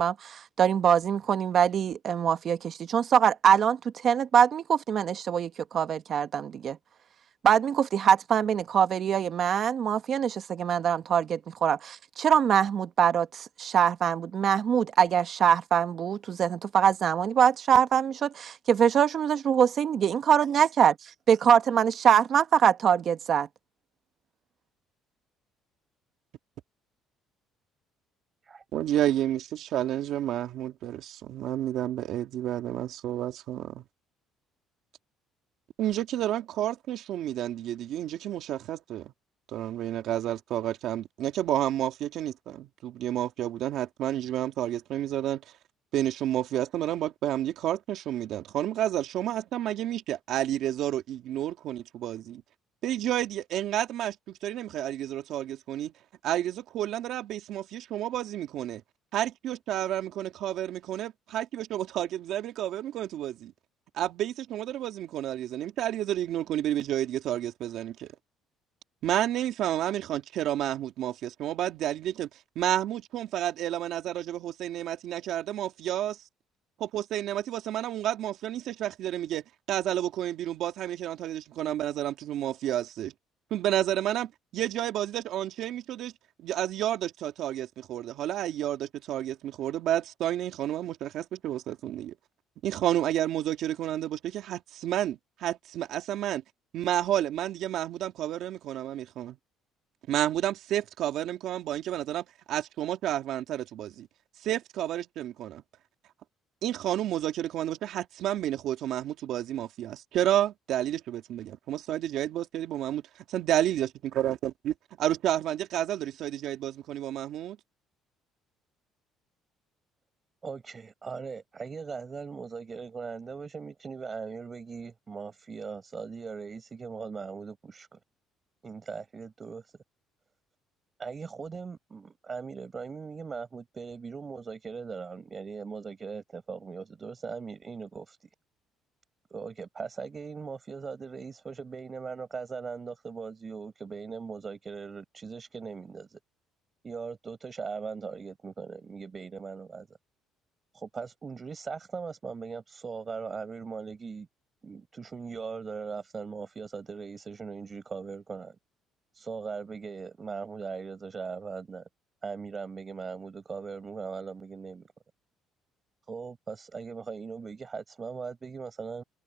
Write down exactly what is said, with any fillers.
میفهم داریم بازی میکنیم ولی مافیا کشتی. چون ساغر الان تو ترنت بعد میگفتی من اشتباه یکی رو کاور کردم دیگه، بعد میگفتی حتما بین کاوریای من مافیا نشسته که من دارم تارگت میخورم. چرا محمود برات شهروند بود؟ محمود اگر شهروند بود تو ذهن تو فقط زمانی باید شهروند میشد که فشارش رو میذاشت رو حسین دیگه. این کارو نکرد، به کارت من شهروند فقط تارگت زد. موجی اگه میشه چالش به محمود برسون، من میدم به ادی بعد من صحبت کنم. اینجا که دارن کارت نشون میدن دیگه دیگه اینجا که مشخصه دارن بین غزل ساغر کم اینا که با هم مافیا که نیستن، دوبلی مافیا بودن حتما اینجوری به هم تارگت نمیزدن، بینشون مافیا هستن دارن با به هم دیگه کارت نشون میدن. خانم غزل شما اصلا مگه میشه علیرضا رو ایگنور کنی تو بازی به جای دیگه انقدر مشکوک داری نمیخوای علیرضا رو تارگت کنی؟ علیرضا کلا داره از بیس مافیا شما بازی میکنه، هر کیو شهرور میکنه کاور میکنه، هر کی به شما تارگت میزنه میره کاور میکنه تو بازی. اب بیس شما داره بازی میکنه علیرضا، نمیشه علیرضا رو ایگنور کنی بری به جای دیگه تارگت بزنی که. من نمیفهمم امیر خان چرا محمود مافیاست. شما باید دلیلی که محمود چون فقط اعلام نظر راجع به حسین نعمتی نکرده مافیاست. خب حسین نعمتی واسه منم اونقدر مافیا نیستش وقتی داره میگه غزل بکنین بیرون، باز همین که الان تاگیدش میکنم به نظرم توشون مافیا هستش. چون به نظر منم یه جای بازی داشت آنچین میشدش، از یار داشت تا تارگت میخورده. حالا از یار داشت به تارگت میخورده بعد ساین این خانم هم مشخص بشه واسهتون دیگه. این خانم اگر مذاکره کننده باشه که حتما حتما اصلا من محاله من دیگه محمودم کاور نمیکنم. من میخوام محمودم سفت کاور نمیکنم با اینکه به نظرم از شما شهروندتره تو بازی، سفت کاورش نمیکنم. این خانوم مذاکره کننده باشه حتما بین خودت و محمود تو بازی مافیا است. چرا؟ دلیلش رو بهتون بگم. شما ساید جدید باز کردی با محمود، اصلا دلیلی داشت این کارو انجام بدی؟ عروس شهروندی غزل داری ساید جدید باز میکنی با محمود؟ اوکی آره، اگه غزل مذاکره کننده باشه میتونی به امیر بگی مافیا سادی یا رئیسی که میخواد محمودو پوش کنه. این تحلیل درسته. اگه خود امیر ابراهیمی میگه محمود بره بیرون مذاکره دارن، یعنی مذاکره اتفاق میفته، درسته امیر اینو گفتی؟ اوکی، پس اگه این مافیا ساده رئیس باشه بین من و غزل انداخته بازی و که بین مذاکره چیزش که نمیندازه، یا دو تا شهروند تارگت میکنه میگه بین من و غزل. خب پس اونجوری سختم است من بگم ساغر و امیر مالکی توشون یار داره رفتن مافیا ساده رئیسشون رو اینجوری کاور کنن. ساغر بگه محمود علیرضا شهروندن، امیرم بگه محمود رو کاور میکنم، الان بگه نمیکنم. خب پس اگه میخوای اینو بگی حتما باید بگی مثلا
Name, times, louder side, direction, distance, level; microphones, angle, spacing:
voice 1, 0.0-6.8 7.4-23.5, right 8 dB, 45° right, 1.3 m, -23 dB
voice 2, 28.7-33.8 35.8-39.1 39.5-45.4 45.9-52.4 52.8-54.2 54.4-55.9 56.2-58.8 59.1-63.5 63.9-68.1 69.0-72.3 72.6-76.2 76.8-83.1 83.5-86.1 86.4-92.1 92.6-96.4 96.7-99.4 100.1-104.1 104.4-105.6 106.6-113.0 113.3-117.6, right 12 dB, 65° right, 2.4 m, -30 dB
voice 3, 120.4-128.0 128.6-129.7 131.0-138.3 139.3-146.2 146.8-150.0 150.7-154.3 154.6-158.5 159.1-161.8 162.2-164.9 166.1-169.0, right 5 dB, 30° right, 6.8 m, -39 dB
cardioid pair, 120°, 0 cm